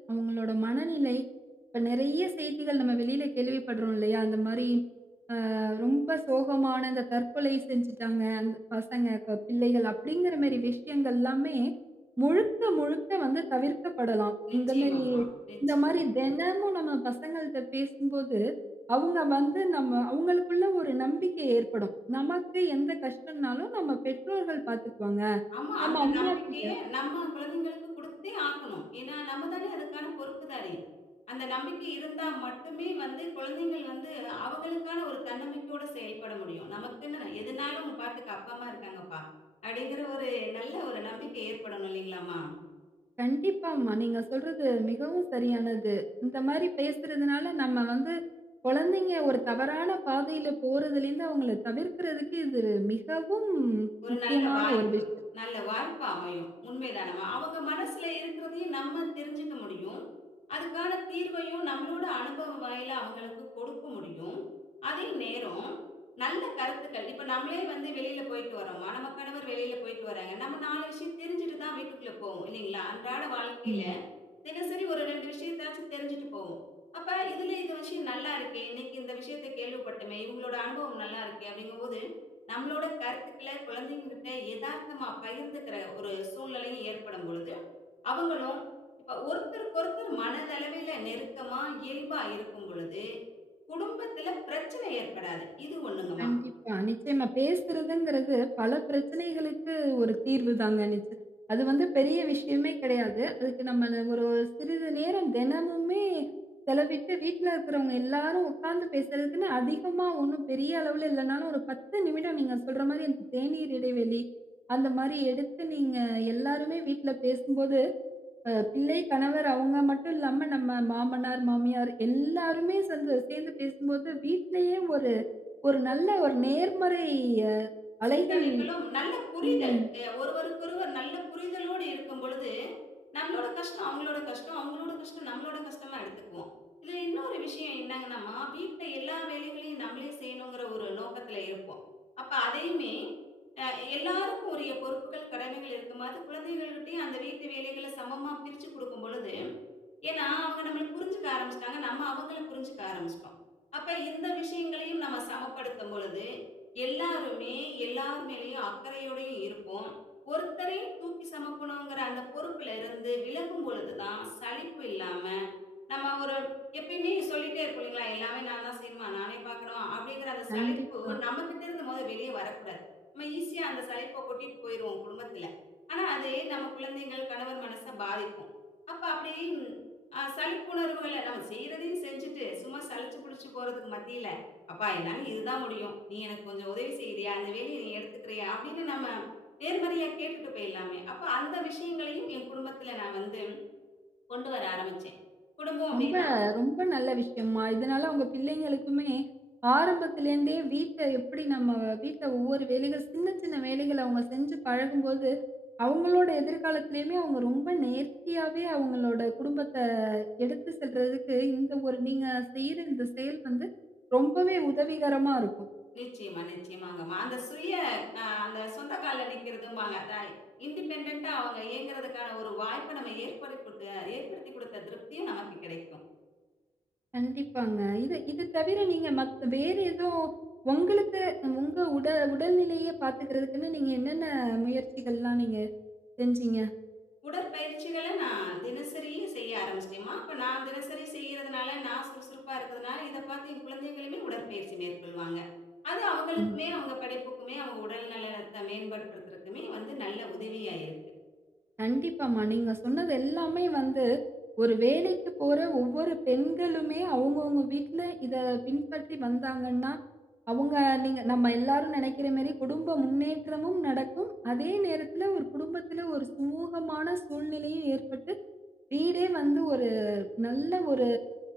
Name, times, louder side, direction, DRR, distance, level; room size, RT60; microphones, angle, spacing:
voice 1, 0.1-1.3 1.7-4.8 5.3-11.8 12.2-15.3 15.6-18.6 18.9-25.4 25.8-26.7 43.2-48.2 48.6-55.0 73.7-73.8 96.2-101.0 101.5-106.3 106.7-114.3 114.7-118.0 118.4-125.3 125.6-127.7 128.0-128.7 129.4-129.9 170.5-171.2 195.9-199.3 199.6-205.4 205.8-213.7 214.1-215.5 227.1-230.3 230.6-235.7 236.2-236.7 246.4-246.5 251.8-254.2 254.6-260.0 260.5-268.4 268.9-271.2, right 1 dB, 20° right, 10 dB, 0.9 m, -29 dB
voice 2, 14.5-15.6 15.8-16.0 25.5-30.8 31.3-39.2 39.6-42.6 54.0-55.0 55.3-60.0 60.5-64.4 64.8-65.8 66.2-74.0 74.4-76.6 76.9-82.1 82.5-87.6 88.0-88.6 89.1-93.2 93.7-96.3 128.1-132.7 133.1-136.5 136.8-141.8 142.2-143.1 143.6-149.5 150.0-153.2 153.7-156.4 156.7-159.9 160.2-165.5 165.9-166.5 166.7-172.8 173.1-175.5 175.9-178.3 178.9-179.7 180.1-184.4 184.7-189.2 189.6-193.6 194.3-195.1 195.6-196.4 215.9-220.3 220.6-226.0 237.2-245.5 245.8-250.9, left 2 dB, 60° left, -2 dB, 2.9 m, -36 dB
14.5 x 7.1 x 3.0 m, 1.4 s
cardioid pair, 55°, 12 cm